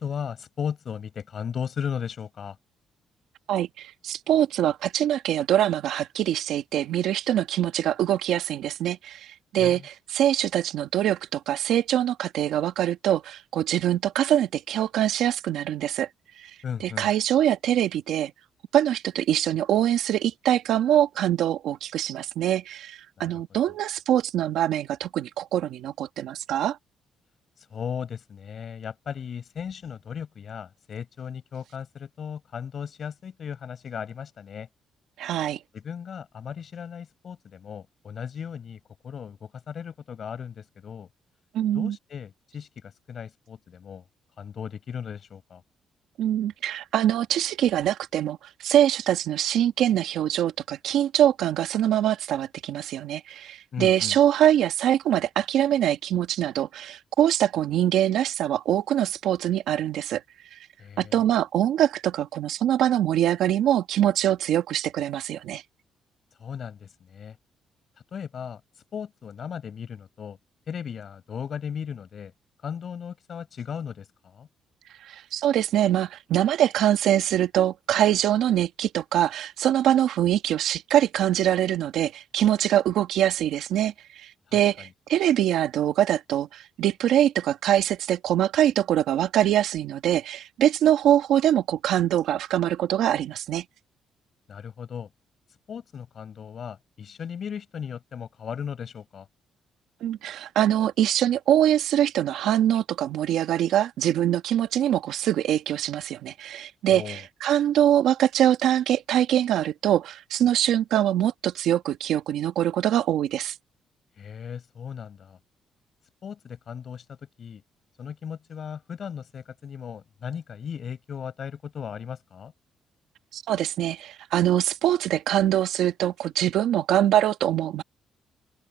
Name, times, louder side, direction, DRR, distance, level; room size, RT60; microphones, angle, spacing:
voice 1, 0.0-2.6 9.6-9.9 16.6-17.1 23.2-23.7 27.6-34.7 35.7-41.1 41.7-44.0 44.4-45.6 53.7-54.2 60.8-61.2 66.4-67.4 68.1-68.6 68.9-70.4 70.7-72.3 72.6-74.5 84.5-84.9 94.5-95.1 95.7-99.3 106.9-107.2 114.2-115.4 116.2-117.6 118.0-122.5, left 7 dB, 55° left, 7.2 m, -36 dB
voice 2, 3.5-9.3 9.5-16.1 16.8-18.3 18.7-26.8 35.2-35.6 41.5-41.9 46.2-60.2 61.0-65.6 75.1-83.9 84.5-93.6 100.0-113.5 123.3-127.8, right 11 dB, 80° right, 1.6 m, -23 dB
open air
cardioid pair, 90°, 0 cm